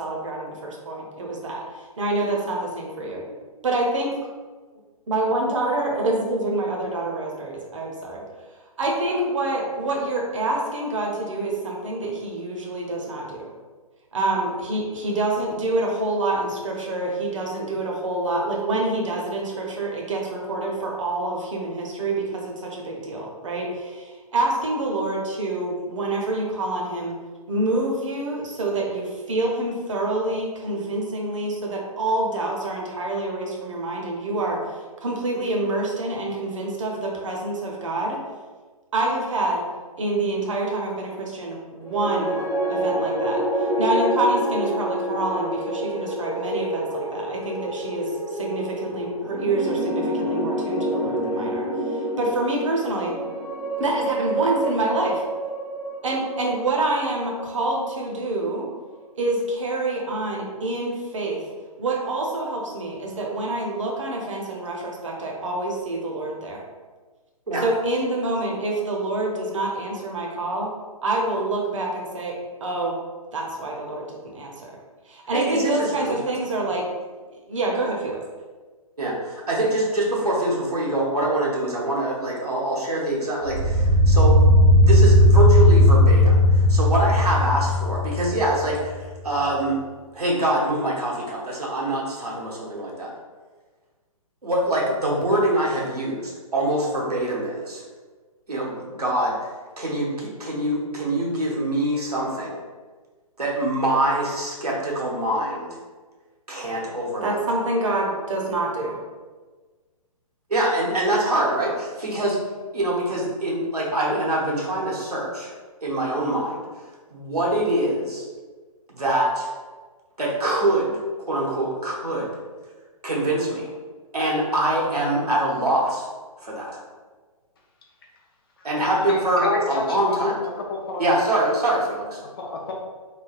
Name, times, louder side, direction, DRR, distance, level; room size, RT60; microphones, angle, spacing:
voice 1, 0.0-1.6 2.0-3.3 3.6-4.2 5.1-8.2 8.8-13.5 14.1-27.1 27.5-38.2 38.9-39.6 40.0-42.3 42.7-53.2 53.8-55.2 56.0-58.7 59.2-61.4 61.8-66.6 67.6-70.7 71.0-73.0 73.3-74.7 75.1-76.9 77.3-78.2 107.2-109.0, right 2 dB, 55° right, -1 dB, 0.7 m, -27 dB
sound 1, 41.8-58.1, right 1 dB, 75° left, 1.0 m, -28 dB
voice 2, 75.3-76.2 79.0-84.4 84.8-89.8 90.1-93.1 94.4-97.8 98.5-99.4 99.8-102.6 103.4-105.8 106.5-107.4 110.5-112.4 112.7-115.5 115.8-116.6 117.1-118.2 118.9-119.5 120.2-121.0 121.3-122.4 123.0-123.7 124.1-126.1 126.4-126.8 128.6-130.4 131.0-132.2, right 1 dB, 85° right, -4 dB, 0.8 m, -24 dB
Dramatic Drone Hit, 83.5-88.7, left 1 dB, 25° right, 0.4 m, -16 dB
voice 3, 129.1-131.0 132.4-132.7, left 2 dB, 40° left, -1 dB, 0.5 m, -29 dB
3.2 x 2.2 x 2.4 m, 1.4 s
figure-of-eight pair, 130°, 19 cm